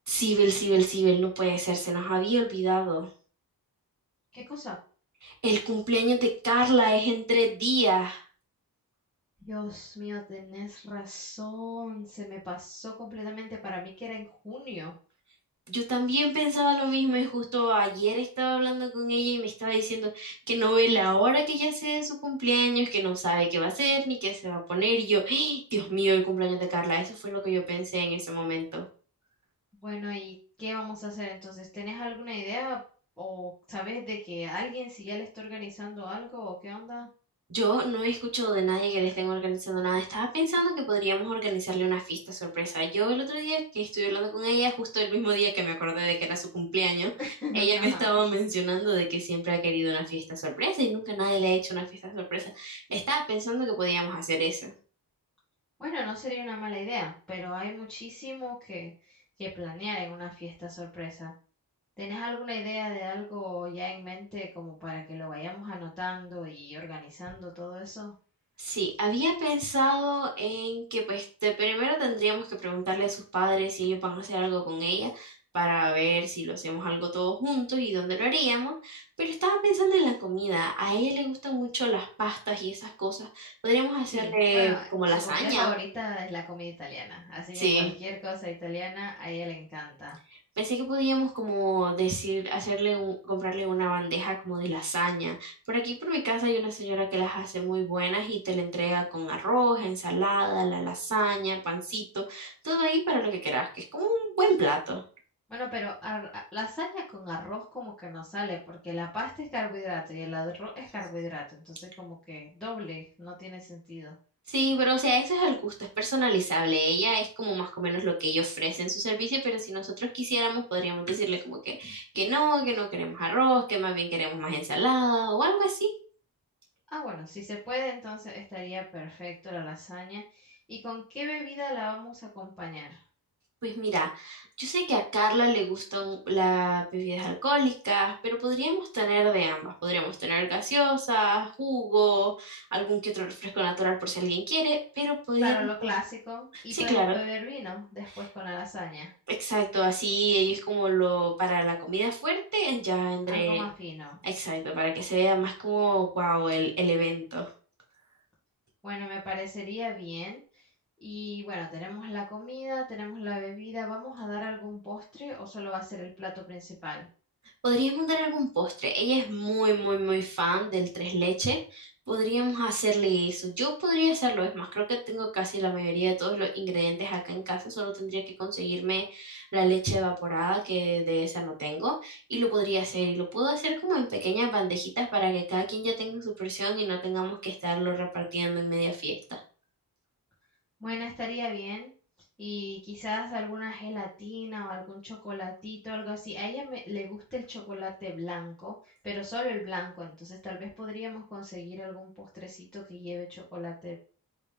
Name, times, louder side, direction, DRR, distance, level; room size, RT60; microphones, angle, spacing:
voice 1, 0.1-3.1 5.2-8.2 15.7-28.8 37.5-54.7 68.6-85.7 87.5-87.9 90.6-105.0 114.5-125.9 133.6-145.5 146.5-147.2 148.2-148.3 149.4-153.6 154.2-157.5 167.6-189.4, right 2 dB, 45° right, 1 dB, 1.2 m, -27 dB
voice 2, 4.3-4.8 9.4-14.9 29.8-32.8 33.2-37.1 47.2-48.1 55.8-61.3 62.0-68.1 84.1-90.2 105.5-114.1 126.9-133.0 145.4-149.1 153.3-154.2 158.8-160.7 161.0-167.1 190.8-191.9 192.4-203.9, left 2 dB, ahead, -8 dB, 1.5 m, -37 dB
3.8 x 3.1 x 3.3 m, 0.39 s
wide cardioid pair, 60°, 39 cm